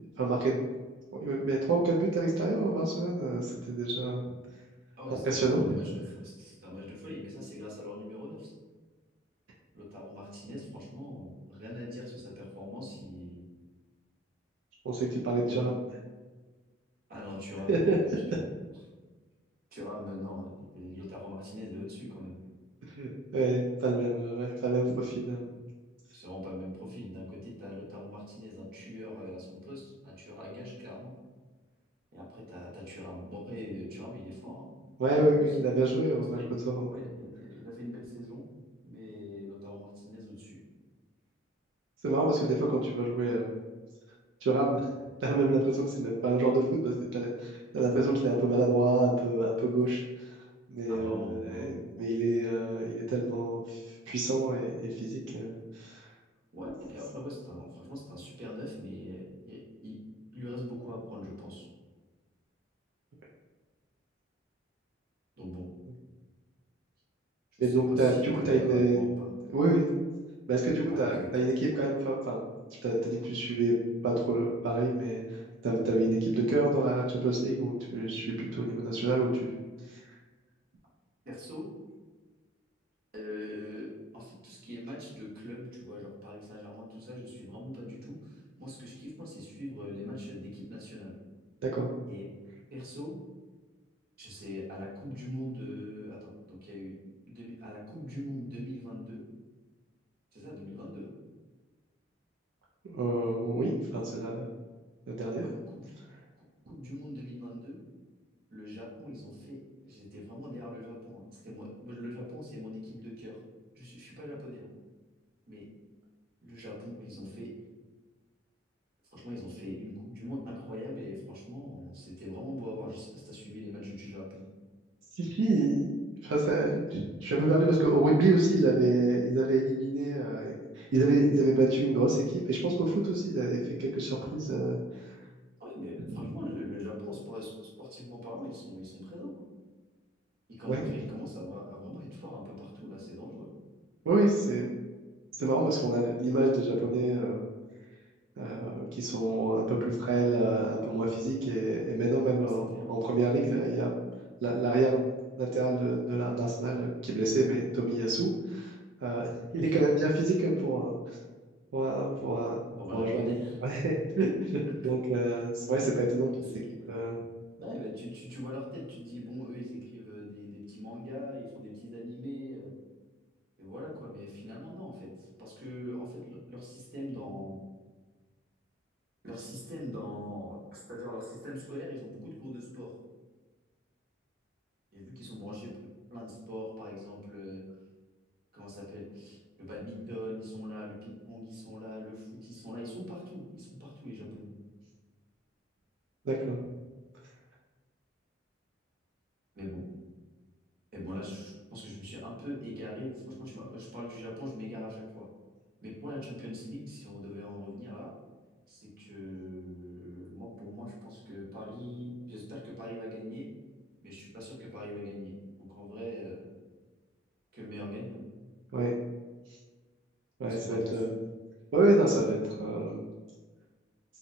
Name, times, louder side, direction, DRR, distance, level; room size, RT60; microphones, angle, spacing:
voice 1, 0.2-0.6 1.2-4.3 5.3-5.8 14.8-15.7 17.7-18.0 22.9-25.5 35.0-36.4 36.7-36.9 42.0-43.5 44.4-44.8 45.2-50.3 50.7-51.7 52.0-56.1 67.6-69.0 69.5-69.9 70.5-72.4 72.8-73.7 74.0-79.5 79.9-80.0 91.6-91.9 102.8-104.5 105.1-105.5 125.2-125.9 126.2-135.1 136.2-136.3 140.7-140.8 144.1-144.6 145.4-147.4 148.4-153.9 154.4-155.1 155.4-158.7 159.0-159.3 159.5-161.2 161.7-162.6 162.9-163.2 163.6-166.5 166.9-167.2 196.2-196.6 218.7-218.9 220.4-221.1 221.7-223.0, right 2 dB, 85° right, -3 dB, 0.4 m, -28 dB
voice 2, 5.0-8.6 9.7-13.5 15.4-15.7 17.1-18.4 19.7-22.4 26.1-31.1 32.1-34.7 35.1-35.7 36.2-36.4 36.9-38.5 38.8-40.6 50.9-51.8 56.5-60.0 60.3-61.7 65.4-65.7 67.5-69.3 70.9-71.3 81.2-81.7 83.1-91.1 92.1-92.2 92.7-93.2 94.2-96.9 97.3-99.2 100.3-101.1 105.4-105.9 106.4-107.8 108.5-113.4 113.8-114.7 115.5-115.6 116.4-117.5 119.1-124.4 135.6-139.4 140.6-143.5 152.4-152.9 159.6-159.9 162.4-162.5 162.8-163.6 166.4-166.6 167.6-172.7 173.6-177.6 179.2-182.9 184.9-185.7 186.1-187.6 188.5-194.5 199.5-199.8 200.9-205.3 205.8-208.1 208.7-213.5 214.0-215.3 215.6-216.4 217.5-218.2 220.4-221.0, left 1 dB, 50° right, -5 dB, 0.8 m, -42 dB
2.6 x 2.1 x 2.5 m, 1.3 s
head